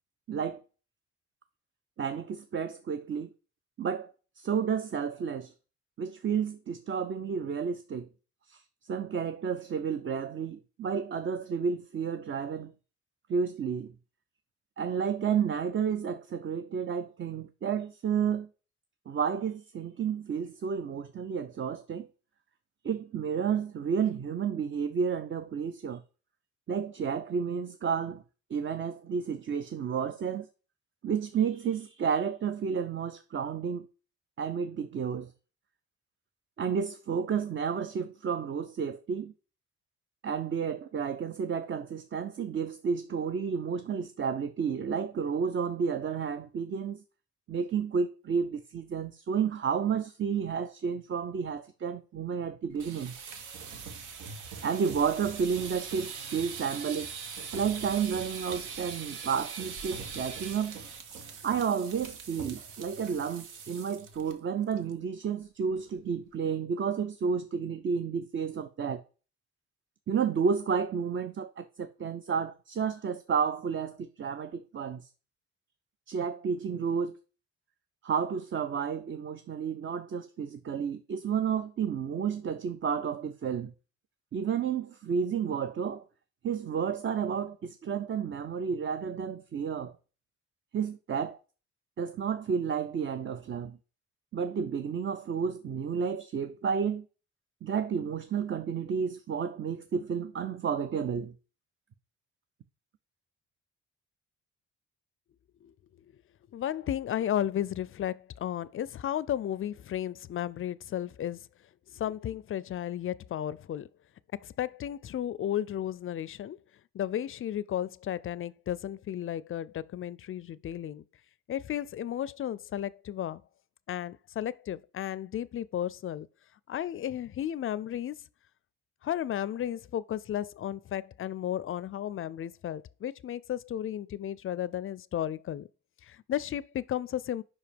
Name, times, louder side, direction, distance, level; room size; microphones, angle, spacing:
voice 1, 0.3-0.6 2.0-3.3 3.8-4.1 4.4-5.5 6.0-8.1 8.5-12.7 13.3-13.9 14.8-18.5 19.1-22.1 22.8-26.0 26.7-28.2 28.5-30.5 31.0-33.9 34.4-35.3 36.6-39.3 40.2-47.0 47.5-53.1 54.6-57.1 57.5-60.8 61.4-69.0 70.1-75.1 76.1-77.2 78.0-83.7 84.3-86.0 86.4-89.9 90.7-91.4 92.0-93.8 94.3-97.0 97.6-101.3, right 6 dB, 40° right, 0.7 m, -31 dB
sound 1, 52.7-64.3 64.6-64.9 65.2-65.3 65.7-66.1, right 6 dB, 80° right, 1.2 m, -42 dB
voice 2, 106.5-111.5 111.9-113.9 114.3-116.6 116.9-121.0 121.5-123.4 123.9-126.3 126.7-128.1 129.0-135.7 136.0-137.4, left 11 dB, 45° left, 0.4 m, -34 dB
5.5 x 4.7 x 5.1 m
cardioid pair, 90°, 30 cm